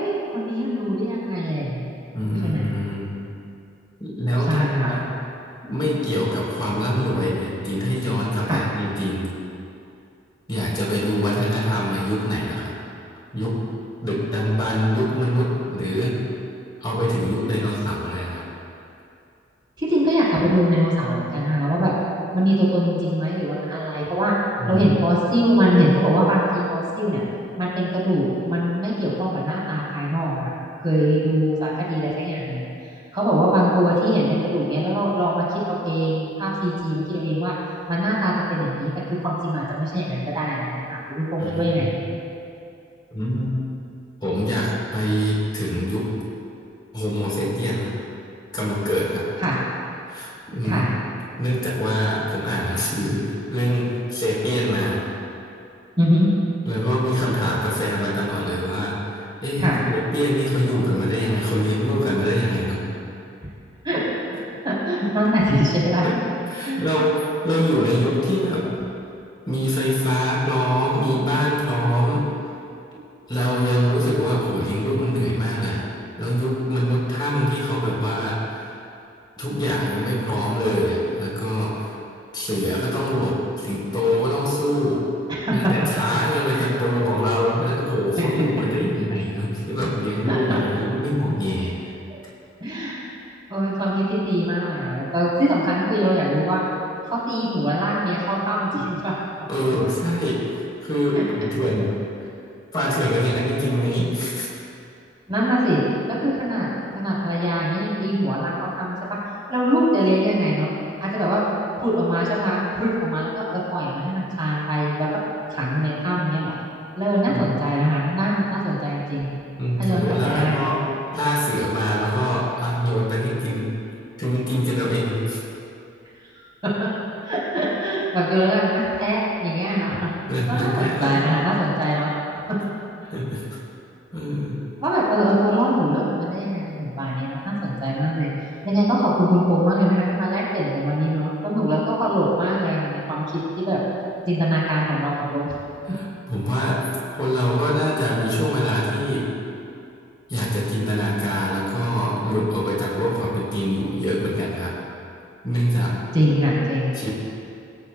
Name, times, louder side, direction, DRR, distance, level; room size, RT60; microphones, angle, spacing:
voice 1, 0.0-1.8 2.4-2.6 4.5-4.9 8.4-8.6 19.8-21.9 22.3-24.3 24.7-27.2 27.6-30.5 30.8-32.7 33.1-37.5 37.9-38.9 39.2-41.9 49.4-49.6 50.6-50.9 56.0-56.3 59.6-59.8 63.8-64.0 64.6-66.1 66.6-66.8 85.3-85.7 86.5-86.6 88.2-88.3 90.3-90.6 92.1-92.2 92.6-93.0 93.5-96.6 97.1-99.1 101.2-101.3 105.3-105.8 106.1-106.7 106.9-108.5 108.8-108.9 109.5-110.7 111.0-111.4 111.8-115.2 115.5-116.5 117.0-119.3 119.8-120.7 126.6-126.9 127.2-130.1 130.5-132.1 134.8-138.3 138.6-143.8 144.3-145.5 156.1-157.1, equal, 25° right, -6 dB, 3.7 m, -22 dB
voice 2, 2.1-3.2 4.0-5.0 5.6-9.3 10.5-12.7 13.3-16.2 16.8-18.5 24.6-24.9 41.4-41.7 43.1-43.5 44.2-46.1 46.9-48.0 48.5-49.2 50.1-50.9 51.4-55.0 56.6-62.8 65.0-65.3 66.0-66.2 66.5-68.7 69.5-72.3 73.3-75.8 76.2-78.7 79.4-82.0 82.3-85.0 85.5-91.7 99.5-101.9 102.7-104.5 117.3-117.4 119.6-120.8 121.1-123.7 124.2-125.4 130.3-131.3 133.0-133.5 134.1-134.6 145.9-146.8 147.2-149.3 150.3-154.8 155.4-156.0 156.9-157.1, equal, 25° left, -5 dB, 4.0 m, -24 dB
21.5 x 17.0 x 2.4 m, 2.6 s
head